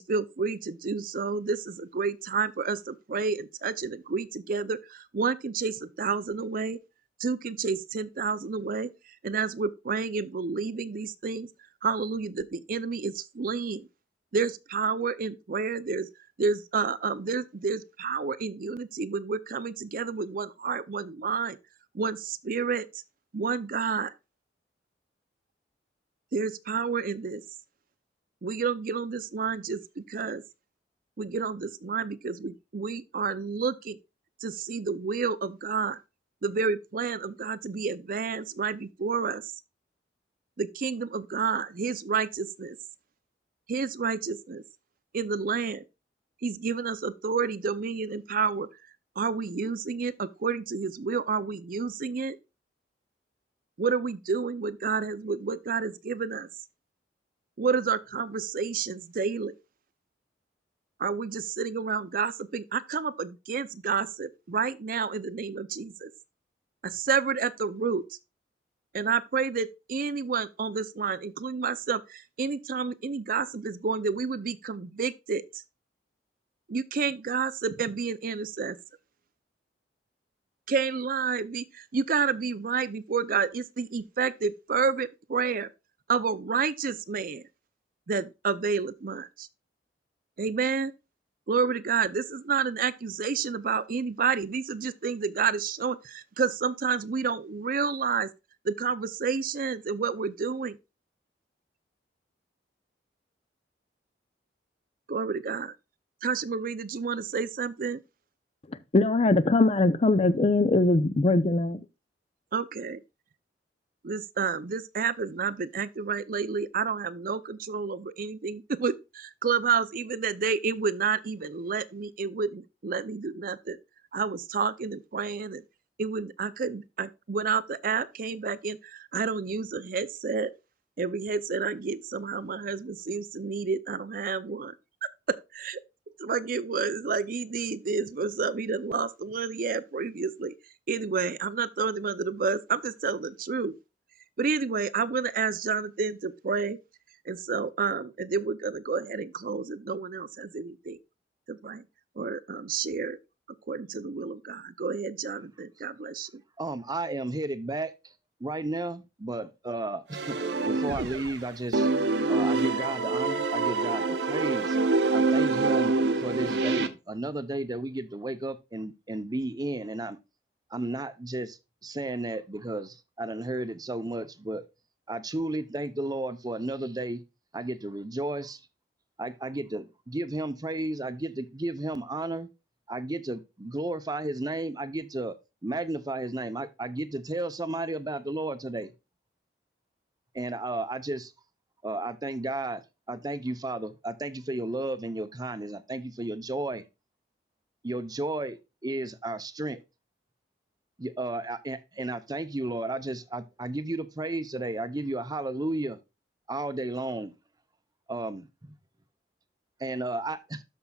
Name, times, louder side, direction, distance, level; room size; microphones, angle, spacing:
voice 1, 0.0-6.8 7.2-8.9 9.2-11.5 11.8-13.9 14.3-16.1 16.4-21.6 21.9-22.9 23.3-24.1 26.3-27.4 28.4-30.4 31.2-34.0 34.4-36.0 36.4-39.5 40.6-42.8 43.7-44.6 45.1-45.8 46.4-48.7 49.2-52.4 53.8-56.5 57.6-59.6 61.0-66.1 66.8-68.2 68.9-75.6 76.7-78.8 80.7-85.7 86.1-87.4 88.1-89.5 90.4-90.9 91.5-98.3 98.6-100.8 105.1-105.7 106.2-108.0 112.5-113.0 114.0-123.8 124.1-125.6 126.0-130.5 131.0-134.8 135.5-135.8 136.2-140.5 140.9-143.8 144.4-146.8 147.3-151.0 151.5-151.8 152.2-153.2 153.7-156.4, right 5 dB, 55° right, 0.5 m, -30 dB
voice 2, 108.7-111.8, left 2 dB, 35° left, 0.6 m, -22 dB
voice 3, 156.6-157.9 158.4-160.4 160.6-161.9 162.3-164.8 165.1-170.2 170.7-174.6 175.1-177.2 177.5-178.6 179.2-182.5 182.9-185.4 185.6-188.9 190.3-191.3 191.8-192.8 193.1-196.8 197.8-199.8 201.0-206.0 206.5-207.3 208.1-208.7 209.8-210.6, right 2 dB, 20° right, 0.7 m, -33 dB
sound 1, 160.1-161.4 161.7-166.9, right 3 dB, 75° right, 1.0 m, -26 dB
13.0 x 5.4 x 2.3 m
head